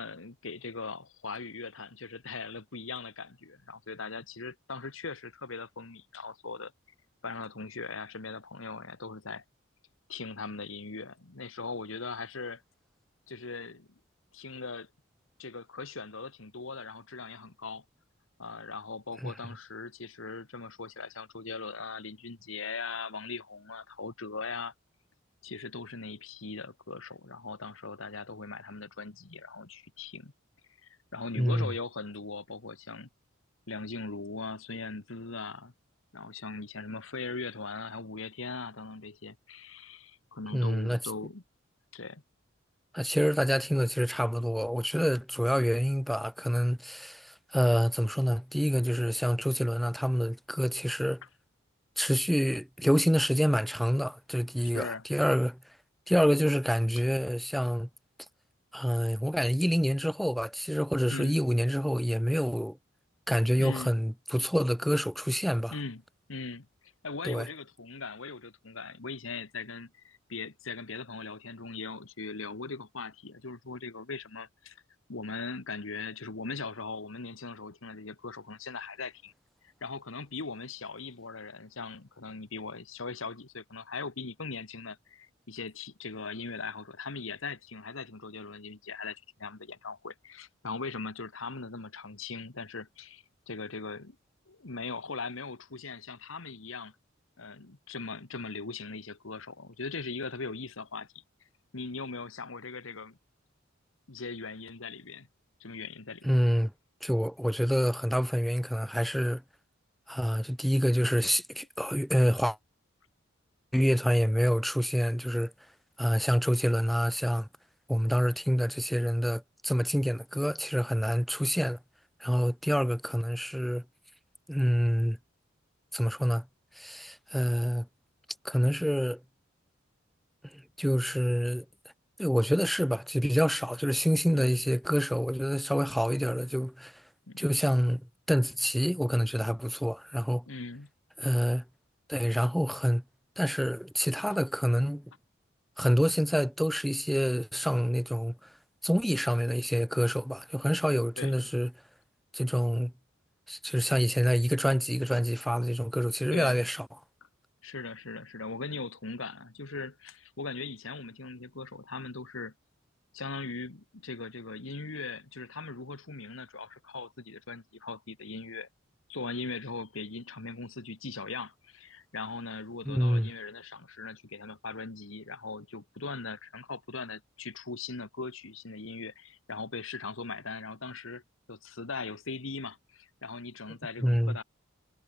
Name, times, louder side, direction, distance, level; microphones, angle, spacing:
voice 1, 0.0-6.7 7.2-9.4 10.1-12.6 13.3-13.9 14.3-14.9 15.4-17.8 18.4-24.7 25.4-30.3 30.8-33.1 33.7-35.7 36.1-41.4 41.9-42.2 54.7-55.0 61.1-61.4 63.6-63.9 65.7-66.0 66.3-66.7 67.0-74.8 75.1-79.3 79.8-94.2 94.5-96.9 97.4-101.1 101.7-103.2 104.1-105.3 105.6-106.3 134.3-134.6 137.3-137.4 140.5-140.9 151.2-151.5 156.3-156.6 157.6-162.5 163.1-168.7 169.1-181.2 181.5-184.4, left 4 dB, 80° left, 1.5 m, -40 dB
voice 2, 31.3-31.7 40.5-41.0 42.9-51.2 52.0-55.6 56.1-57.9 58.7-62.8 63.3-65.8 67.2-67.5 106.2-106.7 107.0-109.4 110.1-112.6 113.7-115.5 116.0-117.5 117.9-121.8 122.2-123.8 124.5-125.2 125.9-126.5 126.8-127.9 128.4-129.2 130.5-131.6 132.2-136.9 137.4-140.4 141.2-141.6 142.1-143.0 143.4-145.1 145.8-148.5 148.8-151.7 152.3-152.9 153.5-156.9 172.9-173.3 184.0-184.4, equal, ahead, 0.8 m, -27 dB
head